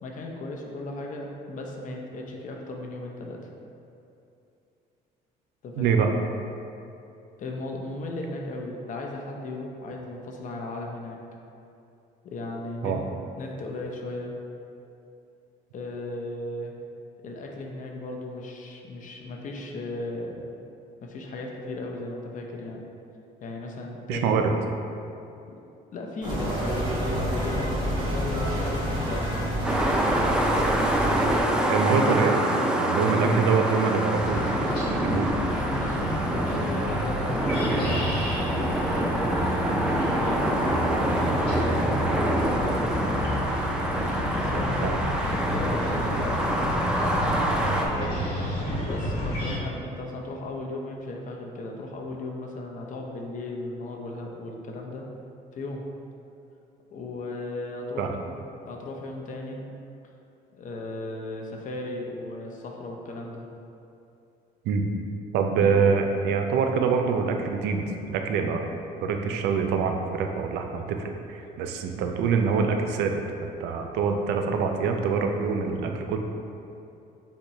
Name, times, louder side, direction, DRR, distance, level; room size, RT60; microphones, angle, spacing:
voice 1, 0.0-3.4 5.6-6.0 7.4-11.2 12.2-12.9 13.4-14.3 15.7-16.7 17.2-20.5 21.0-22.8 23.4-24.3 25.5-25.6 25.9-30.8 31.3-31.8 35.7-39.8 40.2-41.3 41.6-43.5 44.3-45.0 45.3-47.6 48.9-55.1 55.5-55.8 56.9-58.4 58.7-59.6 60.5-63.5 65.6-65.8, left 2 dB, 50° left, 0 dB, 0.6 m, -36 dB
voice 2, 5.8-6.1 12.8-13.0 24.1-24.5 31.7-34.5 34.9-35.3 44.8-45.0 58.0-58.1 64.6-64.8 65.3-68.6 69.0-76.2, right 5 dB, 85° right, 4 dB, 0.5 m, -25 dB
sound 1, 26.2-31.4, equal, 25° right, 1.2 m, -28 dB
sound 2, 29.6-47.9, right 1 dB, 5° right, 0.4 m, -26 dB
sound 3, 34.2-49.6, equal, 80° left, 1.1 m, -30 dB
5.6 x 2.2 x 4.1 m, 2.7 s
cardioid pair, 110°, 17 cm